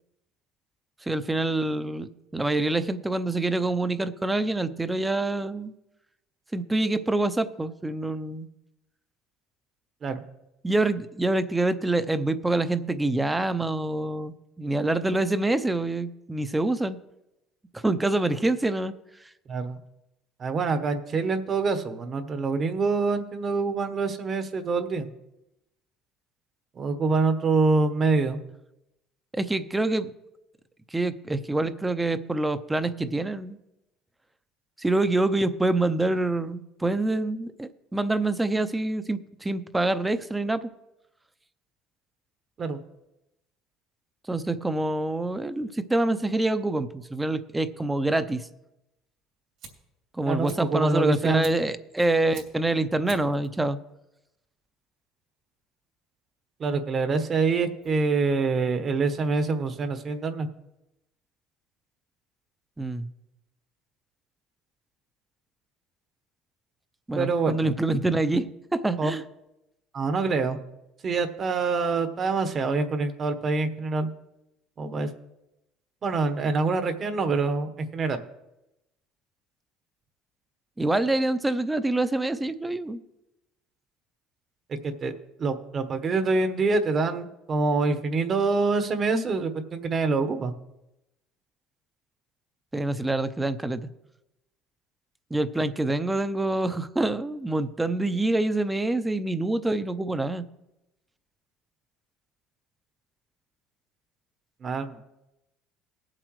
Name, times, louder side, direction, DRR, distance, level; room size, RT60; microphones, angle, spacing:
voice 1, 1.1-5.7 6.5-8.5 10.6-17.0 17.7-19.0 29.3-30.1 30.9-33.6 34.8-40.7 44.3-48.5 50.1-53.8 62.8-63.1 67.1-69.2 80.8-83.0 92.7-93.9 95.3-100.5, right 2 dB, 10° right, 12 dB, 0.7 m, -26 dB
voice 2, 20.4-25.1 26.8-28.4 42.6-42.8 50.3-51.5 56.6-60.5 67.1-67.5 69.0-69.1 69.9-70.6 71.0-74.1 74.8-75.1 76.0-78.2 84.7-85.1 85.4-90.5 104.6-105.0, right 4 dB, 40° right, 8 dB, 1.2 m, -25 dB
Fire, 49.1-59.6, right 6 dB, 70° right, 2.8 m, -52 dB
18.5 x 7.6 x 3.2 m, 0.92 s
supercardioid pair, 90°, 0 cm